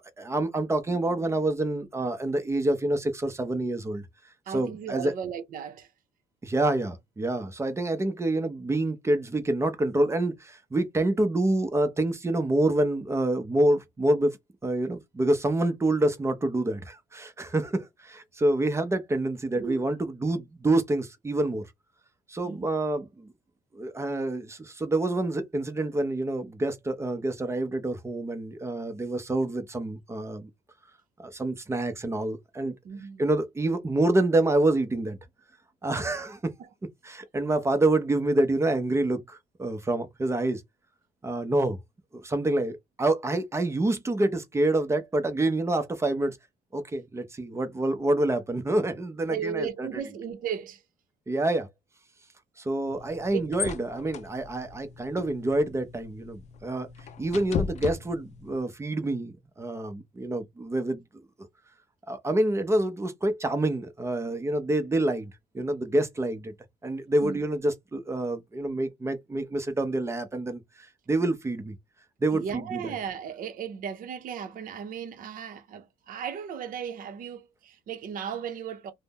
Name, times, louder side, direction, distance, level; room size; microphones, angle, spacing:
voice 1, 0.2-4.0 4.5-5.1 6.4-14.4 14.6-21.7 22.3-23.3 23.7-30.5 31.2-32.7 33.2-35.2 35.8-36.5 37.0-40.6 41.2-41.8 42.2-46.4 46.7-50.0 51.3-51.7 52.6-56.9 57.2-61.0 62.1-66.5 66.8-71.7 72.2-72.9, right 2 dB, 15° right, 0.6 m, -27 dB
voice 2, 4.5-5.9 19.6-19.8 22.4-22.7 32.8-33.2 49.3-50.8 53.2-53.5 67.2-67.4 72.3-78.9, right 8 dB, 55° right, 0.6 m, -36 dB
sound 1, 52.9-58.6, left 7 dB, 45° left, 0.4 m, -37 dB
2.6 x 2.0 x 3.5 m
cardioid pair, 110°, 17 cm